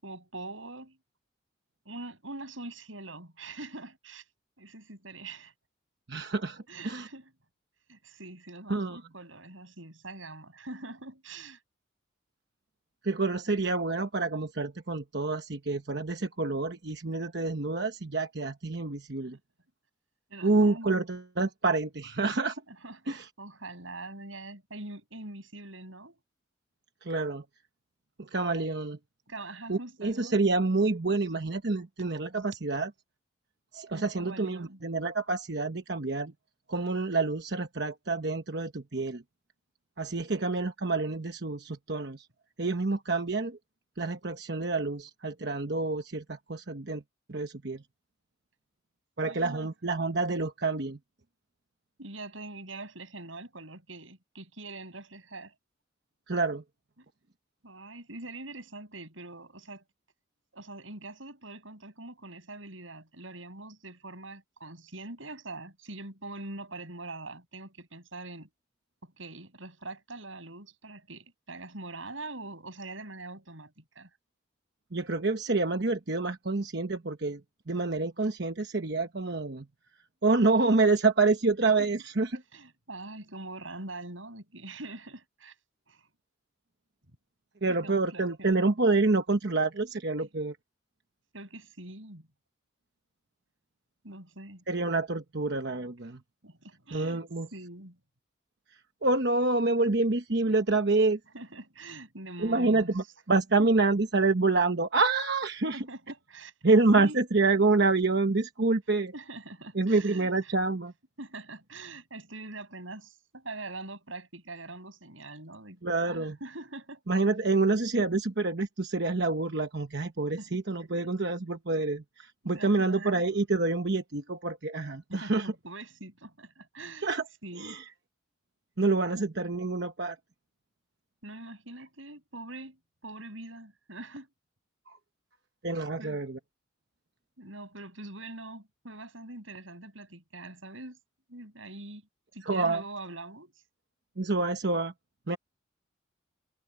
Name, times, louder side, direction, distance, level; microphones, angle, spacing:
voice 1, 0.0-1.0 1.9-4.2 4.6-5.5 6.7-7.3 7.9-11.6 19.2-19.4 20.3-21.1 22.7-26.2 29.3-30.4 33.9-34.8 40.3-40.6 49.2-49.7 52.0-55.5 57.0-57.1 57.6-59.8 60.5-68.5 69.0-74.1 81.6-81.9 82.5-85.5 85.9-86.1 87.7-88.6 90.2-90.3 91.3-92.3 94.0-94.6 96.4-97.2 97.5-98.0 101.3-103.0 103.6-103.7 105.7-106.5 106.9-107.2 109.1-110.5 111.2-117.0 120.4-120.6 122.4-123.2 125.1-127.1 127.4-127.8 129.1-129.2 131.2-134.3 136.0-136.2 137.4-141.0 141.3-142.0 142.3-143.5, right 2 dB, 80° right, 7.1 m, -43 dB
voice 2, 6.1-7.1 8.7-9.0 13.0-19.4 20.4-22.6 23.1-23.3 27.0-27.4 28.2-29.0 29.7-32.9 33.7-36.3 36.7-39.2 40.0-42.3 42.6-43.6 44.0-47.0 47.3-47.8 49.2-51.0 56.3-56.6 74.9-77.4 77.7-79.7 80.2-82.4 87.6-90.6 94.7-96.2 96.9-97.5 99.0-101.2 102.4-105.8 106.6-109.1 109.7-110.9 115.8-116.4 117.1-125.5 127.0-127.2 127.6-127.8 128.8-130.2 134.9-135.0 135.6-136.4 142.4-142.8 144.2-144.9 145.3-145.4, right 3 dB, 55° right, 1.1 m, -27 dB
head